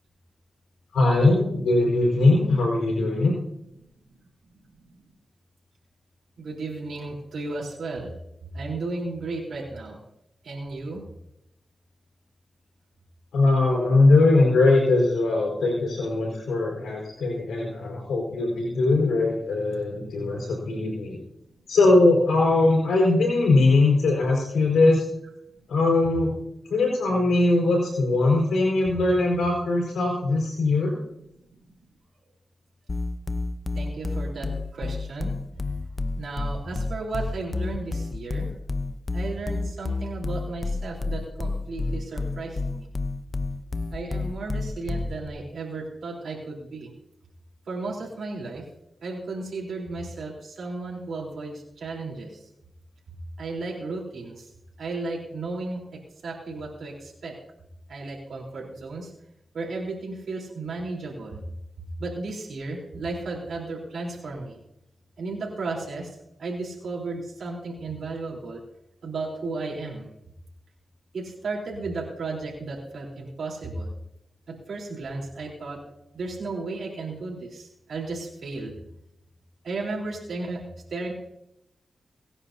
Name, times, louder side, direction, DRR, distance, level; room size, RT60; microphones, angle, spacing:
voice 1, 0.9-3.3 13.3-21.2 21.7-25.0 25.7-26.3 26.7-30.9, left 2 dB, 90° left, -1 dB, 5.0 m, -21 dB
voice 2, 6.4-8.1 8.5-10.0 10.4-11.0 33.8-34.5 34.8-35.3 36.2-38.5 39.1-42.8 43.9-46.9 47.7-48.6 49.0-52.3 53.4-54.3 54.8-55.8 56.2-56.9 57.2-57.3 57.9-59.1 59.5-61.4 62.0-64.6 65.2-66.1 66.4-68.6 69.0-70.1 71.1-73.9 74.7-75.8 76.1-78.7 79.6-80.6 80.9-81.1, right 3 dB, 75° right, -3 dB, 4.0 m, -34 dB
sound 1, 32.9-45.3, left 3 dB, 35° left, 0.9 m, -30 dB
24.0 x 10.0 x 2.8 m, 0.82 s
cardioid pair, 65°, 0 cm